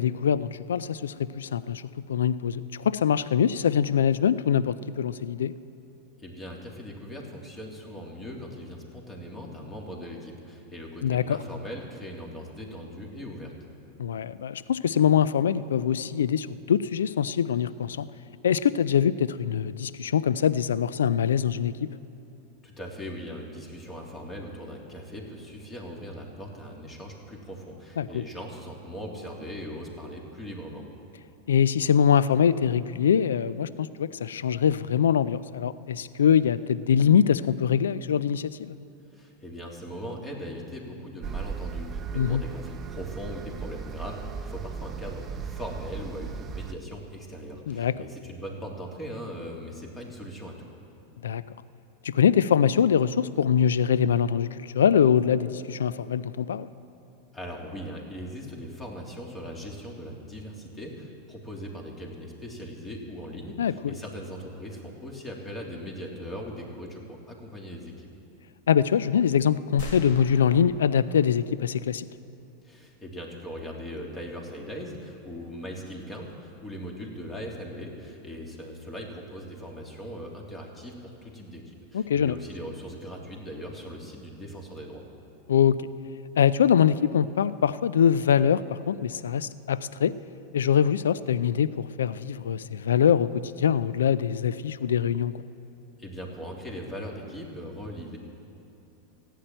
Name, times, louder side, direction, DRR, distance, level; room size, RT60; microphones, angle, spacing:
voice 1, 0.0-1.8 2.1-5.5 11.0-11.4 14.0-18.1 18.4-21.9 28.0-28.2 31.5-38.8 42.1-42.4 47.7-47.9 51.2-51.4 52.0-56.7 63.6-63.9 68.7-72.1 81.9-82.4 85.5-85.9 86.4-90.1 90.5-95.3, left 8 dB, 75° left, 16 dB, 0.4 m, -23 dB
voice 2, 6.2-13.5 22.6-30.9 39.1-50.6 57.3-68.1 72.6-85.0 96.0-98.2, equal, 20° left, 0 dB, 3.0 m, -39 dB
sound 1, 41.2-46.7, right 6 dB, 30° right, 0.7 m, -36 dB
sound 2, 69.8-72.1, equal, 60° left, 3.4 m, -42 dB
15.0 x 9.3 x 8.9 m, 2.9 s
hypercardioid pair, 90°, 0 cm